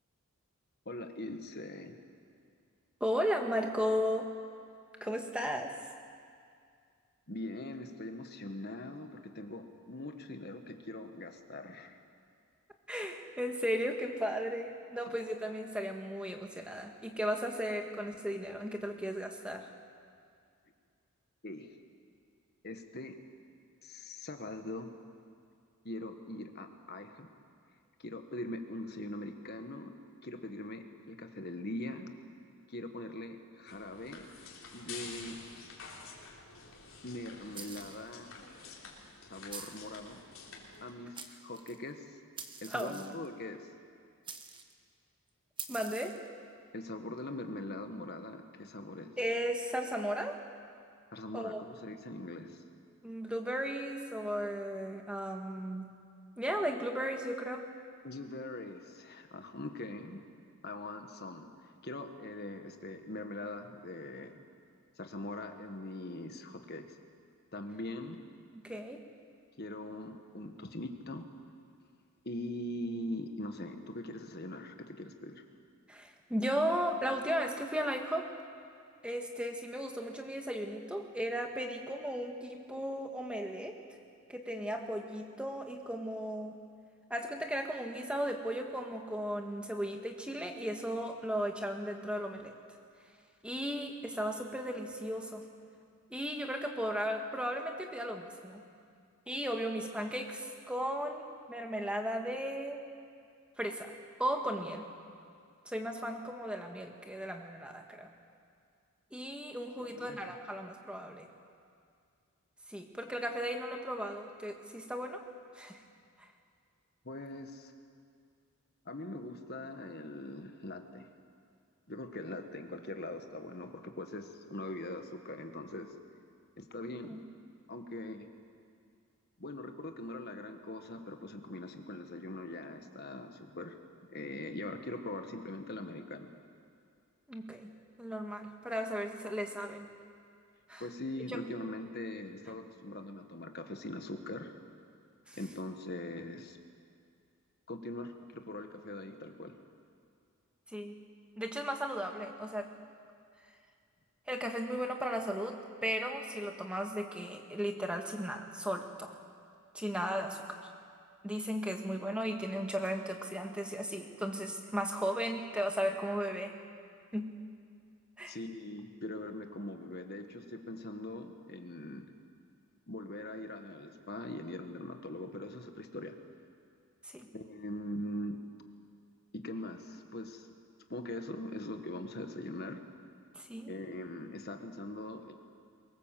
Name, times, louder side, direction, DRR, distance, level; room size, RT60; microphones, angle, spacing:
voice 1, 0.8-2.0 7.3-12.0 21.4-21.8 22.6-23.2 23.8-24.9 25.8-27.3 28.0-29.9 30.2-32.1 32.7-34.3 34.7-35.4 37.0-38.3 39.3-40.2 40.8-42.2 42.6-43.7 46.7-49.1 51.1-52.6 58.0-60.3 60.6-61.5 61.8-64.4 65.0-67.0 67.5-68.2 69.6-71.3 72.2-75.4 109.8-110.3 117.0-117.7 118.8-121.1 121.9-125.9 126.6-127.2 127.7-128.3 129.4-133.8 134.1-136.3 140.8-144.6 145.3-146.6 147.7-149.6 168.3-172.1 172.9-176.1 177.3-178.4 179.3-180.5 180.9-182.8 183.7-185.3, left 1 dB, 45° left, 6 dB, 1.5 m, -42 dB
voice 2, 3.0-4.3 5.0-5.7 12.9-19.7 42.7-43.1 45.7-46.1 49.2-50.4 51.3-51.6 53.0-55.9 56.4-57.6 68.5-69.0 75.9-78.3 79.0-83.8 84.3-86.6 87.1-92.5 93.4-95.4 96.1-98.6 99.3-102.8 103.6-103.9 104.2-104.9 105.6-108.1 109.1-111.3 112.7-115.2 115.5-115.8 127.1-127.2 137.3-137.7 138.0-139.9 140.7-140.9 141.3-141.4 145.3-145.4 150.7-151.0 151.4-152.7 154.3-159.1 159.7-160.6 161.2-166.5 167.1-167.3 168.2-168.4 177.0-177.3 183.3-183.7, equal, 5° right, 3 dB, 1.6 m, -35 dB
sound 1, 33.7-40.9, left 5 dB, 60° left, 3.6 m, -49 dB
sound 2, 37.5-38.1 39.5-39.9 40.7-40.8 41.1-41.8 42.4-43.3 44.2-44.7 45.6-46.3, right 6 dB, 20° right, 1.1 m, -45 dB
23.5 x 21.0 x 7.6 m, 2.2 s
head